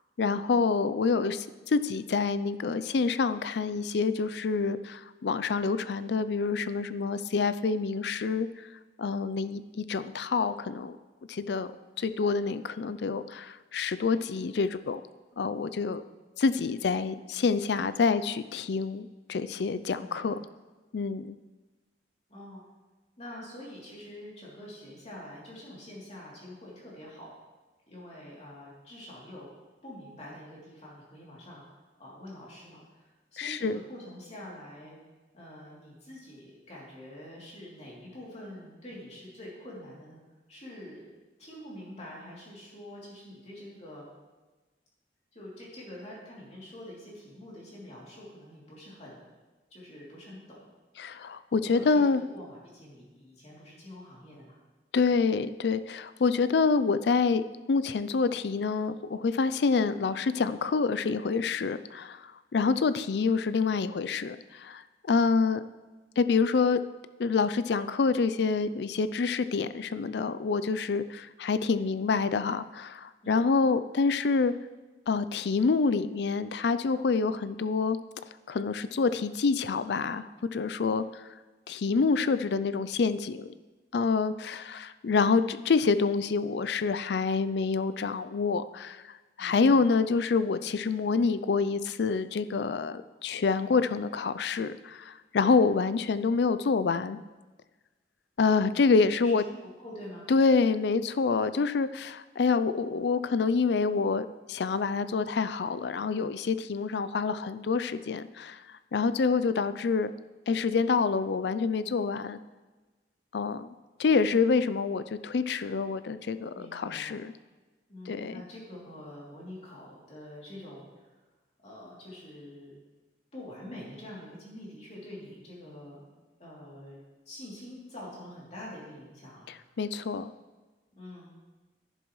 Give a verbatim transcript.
然后我有自自己在那个线上看一些就是网上流传的，比如什么什么 C F A 名师，呃，那一一整套可能我记得最多的那个可能得有十多集这种，呃，我就自己在线下再去听这些讲课，嗯。哦，那所以其实整个学下来，就这种线下其实会特别好，因为呃，至少你有不明白的一个地方，你可以马上呃问老师嘛。所以整个过是。程下来，呃，你自己感觉是哪一部分对你是最困难的呢？是听不明白，还是说其实你对这个就这这个它它里面说的一些题目的一些描述，可能你不是很就是不是很懂？我觉得没有接触过嘛，毕竟你以前不是金融行业的嘛。对对，我觉得我在目前做题呢，我会发现老师讲课是一回事，然后做题又是另外一回事。呃，哎，比如说呃老师讲课这些有一些知识点什么的，我就是还挺明白的哈。然后，但是呃，题目里面它就会有很多可能是做题技巧吧，或者说题目设置的那种陷阱。呃，然后这这些东西我是还没有掌握。还有呢，就是我其实模拟过一次这个全过程的考试，然后我完全都没有做完。呃，这个也是我。时间不够，对吗？对，没错，就是，哎呀，我我我可能因为我想要把它做得太好了，然后有一些题目上花了很多时间，然后最后就导致，哎，时间到了，我完全没做完。嗯，这也是为什么我就推迟了我的这个明白了。考试，嗯，那对。这个模拟考的这种，呃，就是不完美的这样的一个经历，的确对你这个呃信心造成了很大的一个影响啊。没错。嗯。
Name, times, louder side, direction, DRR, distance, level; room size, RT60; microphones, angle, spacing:
voice 1, 0.2-8.5 9.0-11.0 11.3-11.7 12.0-15.0 15.4-16.0 16.4-20.4 20.9-21.4 33.4-33.8 51.0-52.2 54.9-65.6 66.2-66.8 67.2-74.5 75.1-78.0 78.5-81.2 81.7-83.5 83.9-89.0 89.4-97.2 98.4-99.4 100.3-108.6 108.9-110.1 110.5-112.4 113.3-113.7 114.0-117.3 118.1-118.4 129.8-130.3, left 4 dB, 65° left, 14 dB, 0.4 m, -27 dB
voice 2, 19.9-20.3 22.3-22.6 23.2-27.3 27.9-29.5 29.8-31.6 32.0-35.0 35.3-40.2 40.5-41.1 41.4-44.1 45.3-49.2 49.7-50.6 51.6-52.1 52.3-54.6 73.2-73.5 89.4-89.9 98.9-100.3 116.5-117.1 117.9-121.1 121.6-122.8 123.3-126.1 126.4-127.0 127.2-129.8 131.0-131.3, left 1 dB, 35° left, -5 dB, 3.0 m, -46 dB
11.0 x 11.0 x 3.2 m, 1.2 s
head